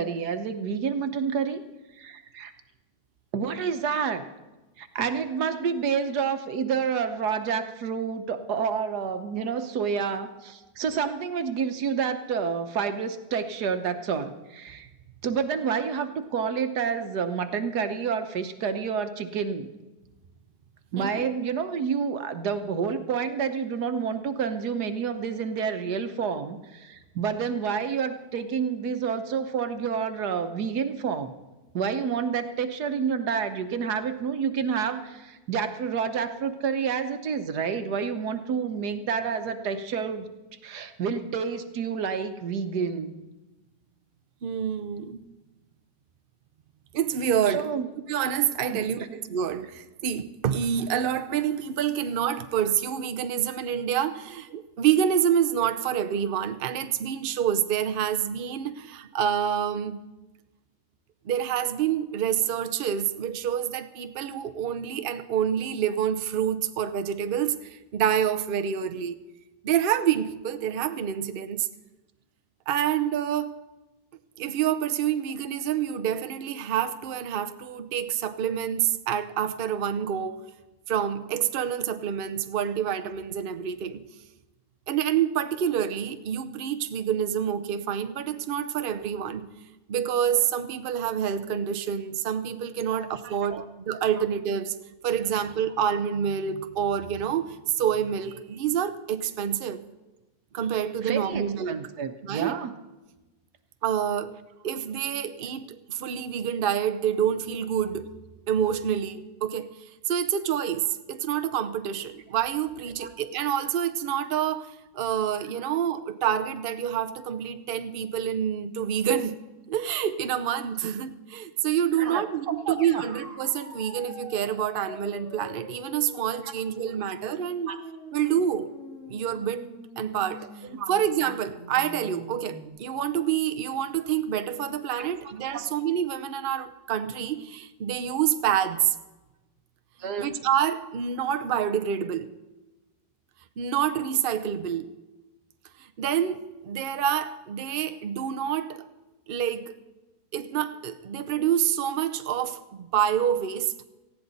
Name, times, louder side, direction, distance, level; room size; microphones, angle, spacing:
voice 1, 0.0-1.6 2.0-2.5 3.3-4.2 4.8-14.9 15.2-19.7 20.9-31.3 31.7-40.3 40.6-43.1 47.5-47.9 48.7-48.8 92.9-93.6 101.0-102.7 113.0-113.1 122.0-122.2 122.7-123.0 127.7-127.8 130.8-130.9 135.0-135.1 135.5-135.6 140.0-140.3, right 6 dB, 90° right, 1.6 m, -29 dB
voice 2, 21.0-21.3 44.4-45.2 46.9-47.7 48.1-60.0 61.2-69.2 69.6-71.7 72.7-73.6 74.4-80.4 80.9-84.0 84.9-89.5 89.9-94.8 95.0-99.8 100.5-101.8 102.2-102.6 103.8-104.3 104.6-108.1 108.5-119.4 119.7-127.7 128.1-128.7 129.1-129.7 130.0-130.5 130.9-138.9 140.0-142.3 143.6-144.9 145.8-148.9 149.3-149.8 150.3-153.7, right 9 dB, 50° right, 0.7 m, -27 dB
sound 1, 122.8-132.7, left 1 dB, 50° left, 3.1 m, -45 dB
18.5 x 15.0 x 4.1 m
omnidirectional pair, 1.7 m